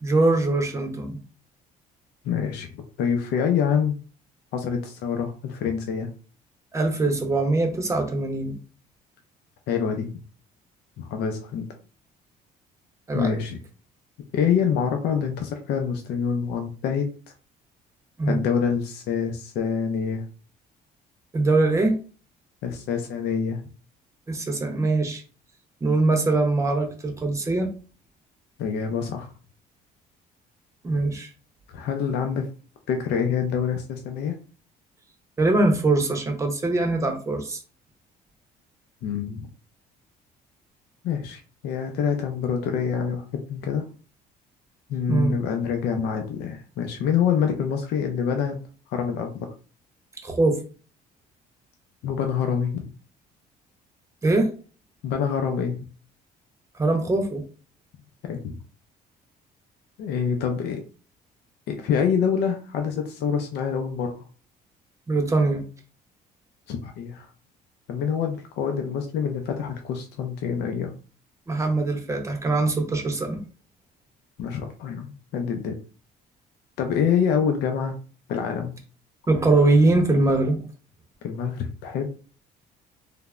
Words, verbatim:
جورج واشنطن. ماشي. طيب في أي عام حصلت الثورة الفرنسية؟ ألف وسبعمية وتسعة وتمانين. حلوة دي، حافظها أنت. عيب عليك. ماشي. إيه هي المعركة اللي انتصر فيها المسلمون وانتهت مم. الدولة الساسانية؟ الدولة الإيه؟ الساسانية. الساسان، ماشي. نقول مثلا معركة القادسية. إجابة صح. ماشي. هل عندك فكرة إيه هي الدولة الساسانية؟ غالبا الفرس، عشان القادسية دي يعني على الفرس. مم. ماشي، هي طلعت إمبراطورية يعني واحد من كده. مم، مم. نبقى نراجع مع ال ماشي. مين هو الملك المصري اللي بنى الهرم الأكبر؟ خوف. هو بنى هرم إيه؟ إيه؟ بنى هرم إيه؟ هرم خوفو. يعني إيه طب إيه؟ إيه في أي دولة حدثت الثورة الصناعية لأول مرة؟ بريطانيا. صحيح. طب مين هو القائد المسلم اللي فتح القسطنطينية؟ محمد الفاتح، كان عنده ستاشر سنة. ما شاء الله يعني قد الدنيا. طب إيه هي أول جامعة في العالم؟ القرويين في المغرب. في المغرب. حلو.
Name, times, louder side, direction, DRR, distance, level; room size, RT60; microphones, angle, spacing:
voice 1, 0.0-1.2 6.7-8.6 13.1-13.4 18.2-18.4 21.3-21.9 24.3-25.2 25.8-27.7 30.8-31.3 35.4-37.6 45.1-45.3 50.2-50.6 54.2-54.5 56.8-57.4 65.1-65.6 71.5-73.4 79.3-80.6, right 2 dB, 15° right, 4 dB, 0.6 m, -22 dB
voice 2, 2.2-4.0 4.5-6.1 9.7-10.1 11.0-11.7 13.1-13.6 14.3-17.1 18.3-20.2 22.6-23.6 28.6-29.3 31.7-32.5 32.9-34.4 39.0-39.5 41.0-43.9 44.9-48.6 48.9-49.5 52.0-52.9 55.0-55.8 58.3-58.6 60.0-60.8 61.7-64.2 66.7-67.3 67.9-70.9 74.4-75.8 76.8-77.9 78.3-78.7 81.2-82.1, left 7 dB, 75° left, 4 dB, 0.4 m, -26 dB
3.2 x 2.0 x 2.3 m, 0.38 s
cardioid pair, 110°, 17 cm